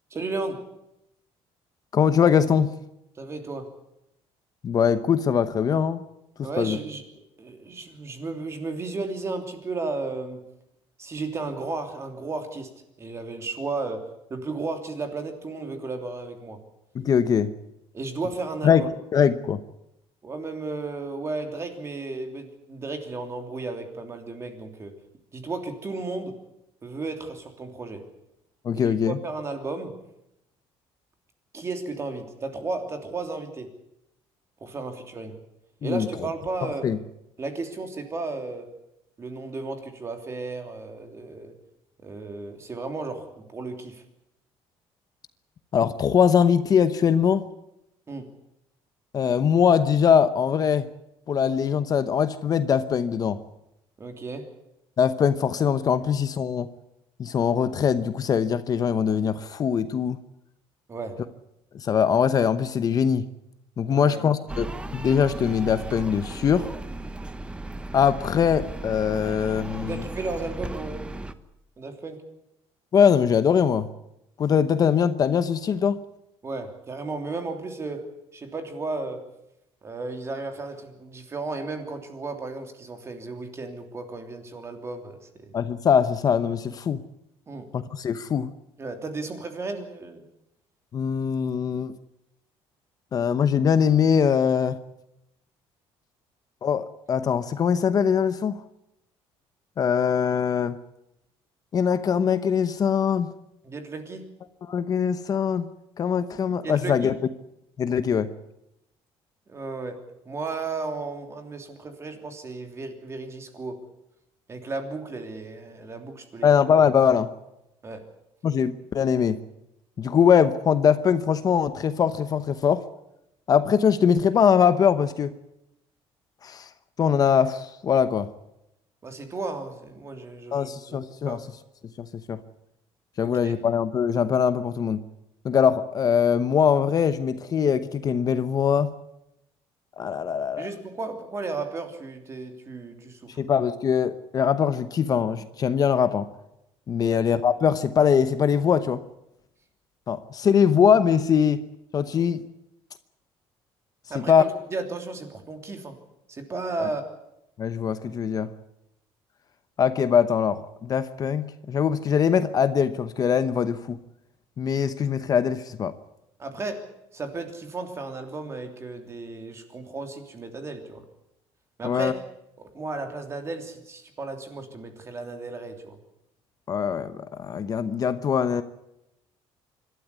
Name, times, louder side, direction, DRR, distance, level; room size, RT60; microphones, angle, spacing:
voice 1, 0.1-0.6 3.1-3.7 6.4-7.1 7.4-10.5 11.0-12.7 13.0-16.6 17.9-18.9 20.2-25.0 25.3-26.4 26.8-28.1 28.7-30.0 31.5-33.7 34.6-35.4 35.8-36.9 37.4-38.7 39.2-41.6 42.0-44.0 48.1-48.4 54.0-54.5 60.9-61.2 63.9-64.2 69.8-71.1 71.8-72.2 76.4-79.3 79.8-85.5 87.5-87.7 88.8-90.2 103.6-104.3 106.6-107.1 109.5-113.9 114.5-116.5 117.8-118.1 129.0-131.5 133.2-133.5 140.6-143.4 147.0-147.2 154.1-156.0 156.3-157.0 166.4-171.0 171.8-172.2 172.6-176.0, right 3 dB, 25° right, 6 dB, 3.1 m, -34 dB
voice 2, 1.9-2.7 4.6-6.0 6.6-6.8 16.9-17.5 18.6-18.8 19.1-19.6 28.6-29.2 35.8-36.1 36.8-37.0 45.7-47.4 49.1-50.9 51.3-53.4 55.0-56.7 57.2-60.2 61.7-63.2 63.8-64.7 64.9-66.7 67.9-70.0 72.9-73.9 74.4-76.0 85.5-87.0 87.7-88.5 90.9-91.9 93.1-94.8 96.6-98.6 99.8-100.8 101.7-103.3 104.7-105.7 106.0-107.1 107.8-108.3 116.4-117.3 118.4-119.4 120.0-122.8 123.5-125.3 126.4-126.7 127.0-128.3 130.5-131.4 132.0-132.4 133.2-135.0 135.4-138.9 140.0-140.7 143.4-146.3 146.9-149.0 150.1-151.6 151.9-152.4 154.1-154.4 157.6-158.5 159.8-164.0 164.6-165.9 171.8-172.1 176.7-178.6, left 7 dB, 35° left, 12 dB, 0.9 m, -22 dB
sound 1, 64.5-71.3, right 2 dB, 10° right, 1.0 m, -36 dB
26.0 x 12.5 x 9.7 m, 0.85 s
cardioid pair, 145°, 10 cm